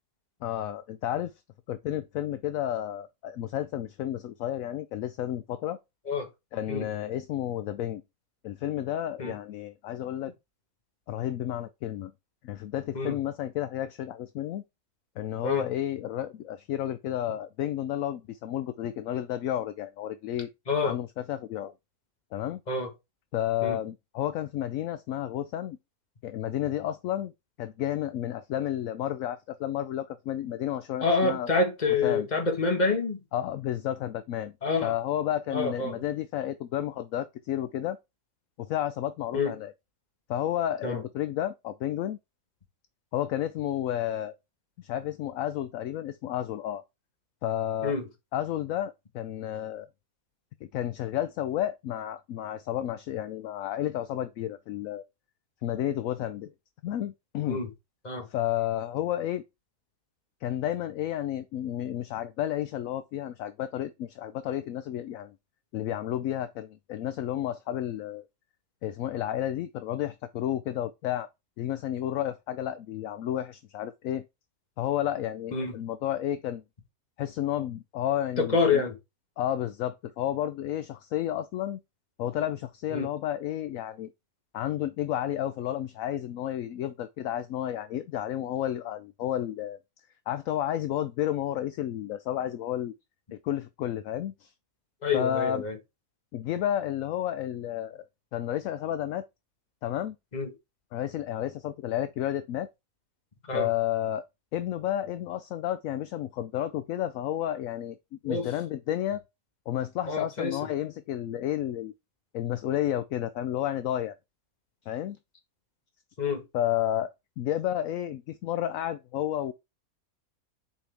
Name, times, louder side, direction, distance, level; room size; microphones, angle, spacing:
voice 1, 0.4-1.3 1.7-5.8 6.5-8.0 8.4-10.3 11.1-12.1 12.4-14.6 15.2-20.5 20.8-21.7 22.3-22.6 23.3-25.8 26.2-27.3 27.6-31.5 32.0-32.3 33.3-34.5 34.8-38.0 38.6-39.7 40.3-42.2 43.1-44.3 44.8-46.8 47.4-48.0 48.3-49.9 50.6-55.0 55.6-56.5 56.8-57.6 58.3-59.4 60.4-65.3 65.7-68.3 68.8-71.3 71.6-74.2 74.8-76.6 77.2-78.8 79.4-81.8 82.2-84.1 84.5-89.8 90.3-92.9 93.3-94.5 95.1-95.6 96.3-98.1 98.3-99.2 99.8-100.2 100.9-102.7 103.5-104.3 104.5-108.0 108.2-109.2 109.7-111.9 112.3-114.1 114.9-115.2 116.5-119.5, left 12 dB, 70° left, 0.9 m, -31 dB
voice 2, 31.0-33.2 34.6-34.9 35.5-36.0 39.3-39.5 40.8-41.0 47.8-48.0 57.5-57.7 58.0-58.3 75.5-75.7 78.4-79.0 82.9-83.1 95.0-95.8 100.3-100.5 103.5-103.7 108.2-108.5 110.1-110.7 116.2-116.4, left 4 dB, 30° left, 1.5 m, -27 dB
7.4 x 4.5 x 3.4 m
omnidirectional pair, 1.6 m